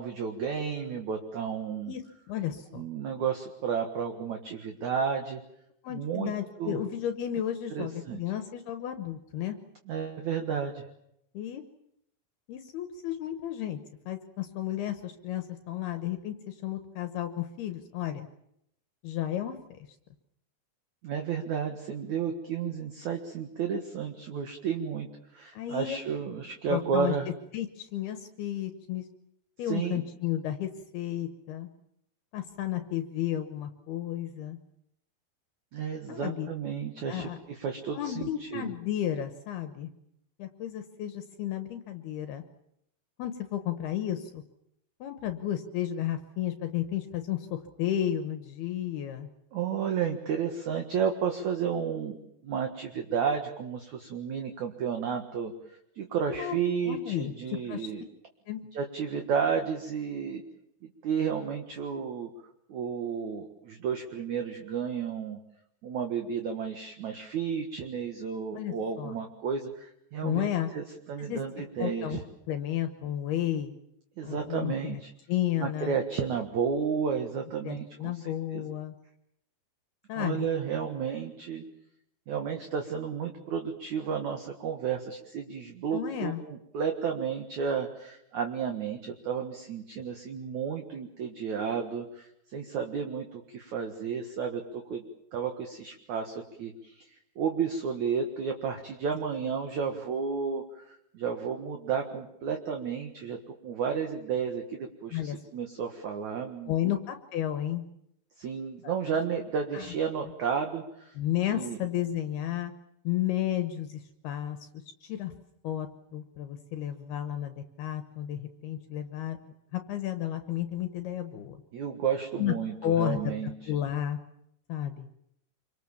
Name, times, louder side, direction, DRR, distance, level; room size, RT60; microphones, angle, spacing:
voice 1, 0.0-1.9 2.7-5.4 5.9-6.3 6.6-6.8 7.7-8.2 9.9-10.8 21.0-27.3 29.7-30.0 35.7-38.7 49.5-52.2 52.4-55.5 56.0-58.0 58.7-60.4 61.0-62.3 62.7-65.4 65.8-72.2 74.2-75.1 75.6-78.1 78.5-78.7 80.2-81.6 82.3-95.0 95.3-106.9 108.4-111.1 111.5-111.8 121.7-123.7, right 6 dB, 55° right, 4 dB, 2.5 m, -32 dB
voice 2, 2.3-2.8 5.8-9.6 11.3-11.6 12.5-13.8 14.1-18.3 19.0-19.6 25.5-26.0 26.7-27.2 27.5-29.1 29.6-31.7 32.3-34.6 36.1-36.5 37.1-37.4 37.9-39.9 40.4-42.4 43.2-44.4 45.0-49.3 56.3-56.6 56.8-57.9 58.5-58.6 68.5-69.2 70.2-70.7 71.2-71.4 71.8-72.2 72.5-73.7 74.2-75.0 75.3-76.0 77.6-78.9 80.1-80.5 85.9-86.4 105.1-105.4 106.7-107.8 108.8-109.1 109.7-109.9 111.2-112.7 113.0-114.6 115.0-115.3 115.6-119.4 119.7-121.6 122.4-122.5 122.8-123.3 123.7-124.2 124.7-125.1, left 11 dB, 70° left, 7 dB, 2.9 m, -32 dB
27.0 x 24.5 x 7.2 m, 0.78 s
omnidirectional pair, 4.9 m